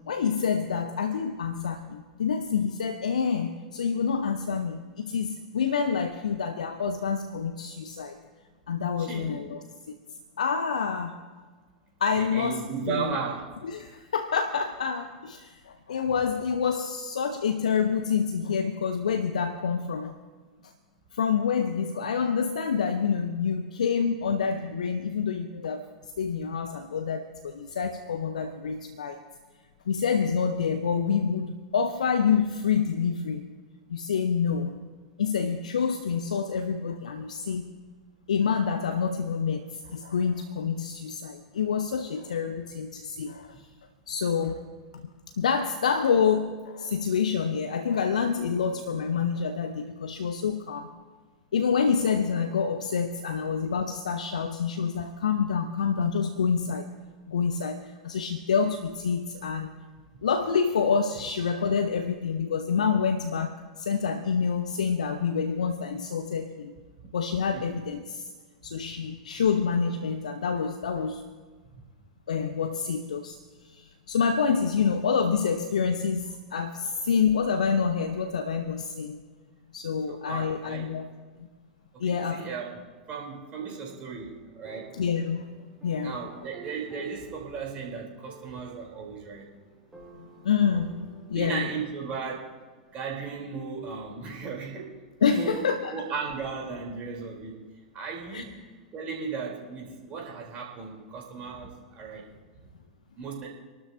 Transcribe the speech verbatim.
When he said that, I didn't answer him. The next thing he said, eh, so you will not answer me. It is women like you that their husbands commit suicide. And that was when I lost it. Ah, I lost And you it. tell her, It was it was such a terrible thing to hear because where did that come from? From where did this go? I understand that you know you came under the rain, even though you could have stayed in your house and ordered it, but you decided to come under the rain to buy it. We said it's not there, but we would offer you free delivery. You say no. Instead, you chose to insult everybody and you say a man that I've not even met is going to commit suicide. It was such a terrible thing to say. So that's that whole situation here. I think I learned a lot from my manager that day because she was so calm. Even when he said it and I got upset and I was about to start shouting, she was like, calm down, calm down, just go inside, go inside. And so she dealt with it. And luckily for us, she recorded everything because the man went back, sent an email saying that we were the ones that insulted him. But she had evidence. So she showed management and that was that was um, what saved us. So my point is, you know, all of these experiences I've seen. What have I not heard? What have I not seen? So I, I, I, I okay, yeah, see, um, from from this your story, right? yeah, yeah. Now, there, there, there's this popular saying that customers are always right. Mm, Being yeah. an introvert, gathering more um, more, more anger than the rest of it. Are you telling me that with what has happened, customers are right most times?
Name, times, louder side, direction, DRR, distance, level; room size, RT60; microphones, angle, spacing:
voice 1, 0.1-8.2 8.7-9.6 9.9-10.0 10.4-11.2 12.0-13.2 13.6-20.2 20.6-20.7 21.1-25.9 26.2-29.2 29.9-33.4 33.9-34.8 35.2-37.7 38.3-43.5 44.1-44.6 44.9-45.0 45.4-50.9 51.5-56.9 57.3-57.8 58.0-59.8 60.2-66.7 67.1-68.3 68.6-71.2 72.3-73.4 73.6-79.2 79.7-81.1 81.4-81.5 82.0-82.5 84.9-85.5 85.8-86.2 90.4-91.7 95.2-95.9 98.3-98.4, left 6 dB, 70° left, 9 dB, 0.7 m, -27 dB
voice 2, 9.0-9.4 12.1-13.5 67.5-67.6 80.1-80.9 82.1-82.8 83.1-84.9 86.0-89.5 91.3-92.5 92.9-95.0 95.3-95.6 95.9-97.6 97.9-98.5 98.9-102.3 103.2-103.5, right 5 dB, 30° right, -1 dB, 3.7 m, -35 dB
sound 1, 83.5-92.1, right 4 dB, 10° right, 2.2 m, -51 dB
25.5 x 12.5 x 2.8 m, 1.5 s
figure-of-eight pair, 95°, 4 cm